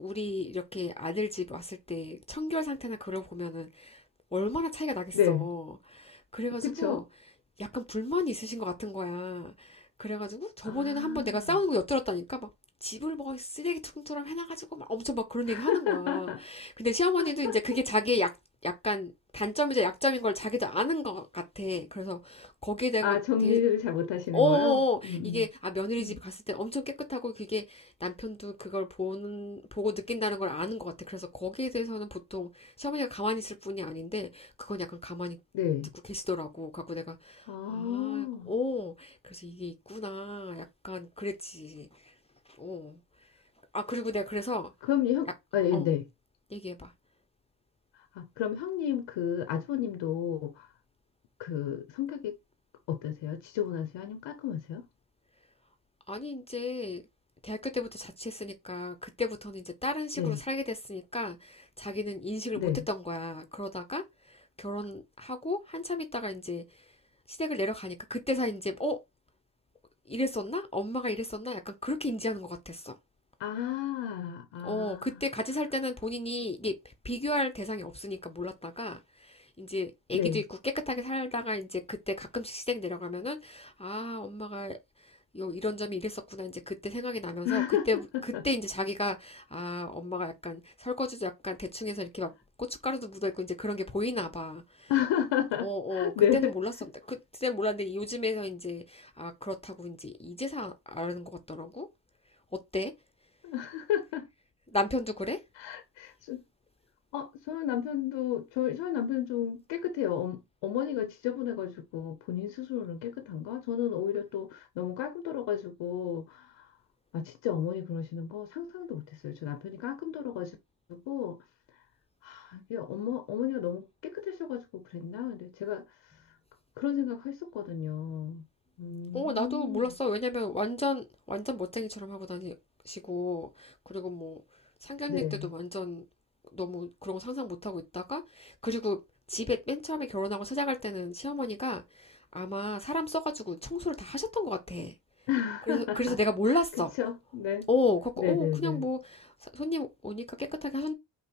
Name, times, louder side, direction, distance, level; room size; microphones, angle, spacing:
voice 1, 0.0-4.0 4.3-7.0 7.6-12.5 12.8-18.3 18.6-23.6 24.3-35.4 36.1-42.1 42.5-43.0 43.7-44.7 45.7-45.9 46.5-46.9 56.1-57.0 57.4-66.6 67.3-69.0 70.1-72.9 74.6-80.6 80.9-84.8 85.0-92.3 92.6-94.9 95.6-96.7 97.1-101.9 102.5-102.9 104.7-105.4 129.1-132.5 132.8-134.4 134.8-136.0 136.5-139.0 139.3-144.9 145.7-146.9 147.7-150.9, left 2 dB, 15° left, 0.7 m, -33 dB
voice 2, 5.1-5.5 6.6-7.0 10.6-11.4 15.5-16.4 17.2-17.5 23.0-24.8 25.0-25.4 26.0-26.2 35.5-35.9 37.5-38.5 44.8-46.0 48.1-50.7 51.4-52.3 52.9-54.8 60.2-60.4 62.5-62.8 73.4-75.2 80.1-80.4 87.4-87.9 88.1-88.4 94.9-96.5 103.4-104.3 105.6-106.4 107.1-116.5 117.1-120.6 120.9-121.4 122.2-125.8 126.8-128.4 128.8-129.9 135.1-135.5 145.3-146.2 146.5-146.6 147.0-147.7 148.2-148.8, left 10 dB, 90° left, 0.7 m, -31 dB
5.3 x 2.1 x 4.3 m
supercardioid pair, 60°, 43 cm